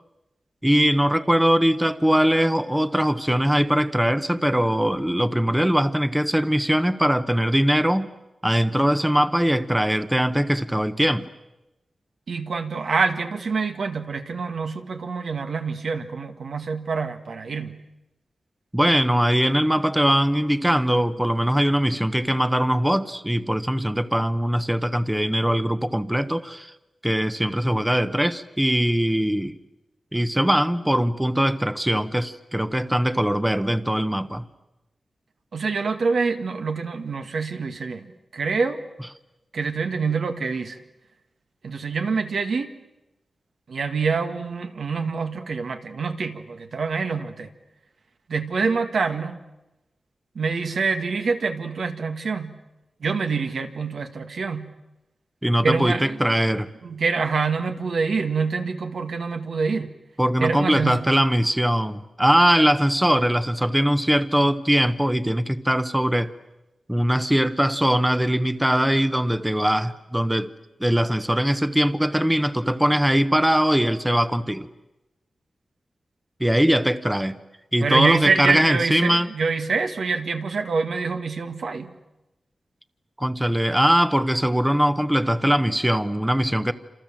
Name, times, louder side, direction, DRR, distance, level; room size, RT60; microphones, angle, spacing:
voice 1, 0.6-8.1 8.4-11.3 18.7-26.7 27.0-29.5 30.1-34.4 55.4-56.7 60.2-66.3 66.9-70.5 70.8-74.7 76.4-77.4 77.7-79.3 83.2-86.7, equal, 5° right, 11 dB, 0.9 m, -21 dB
voice 2, 12.3-17.8 35.5-38.1 38.3-38.8 39.5-40.8 41.6-42.8 43.7-47.5 48.3-49.4 50.4-52.5 53.0-54.7 55.6-56.2 56.8-59.9 60.4-61.0 77.8-81.9, right 4 dB, 75° right, 6 dB, 2.0 m, -26 dB
28.5 x 27.0 x 7.6 m, 0.99 s
wide cardioid pair, 135°, 0 cm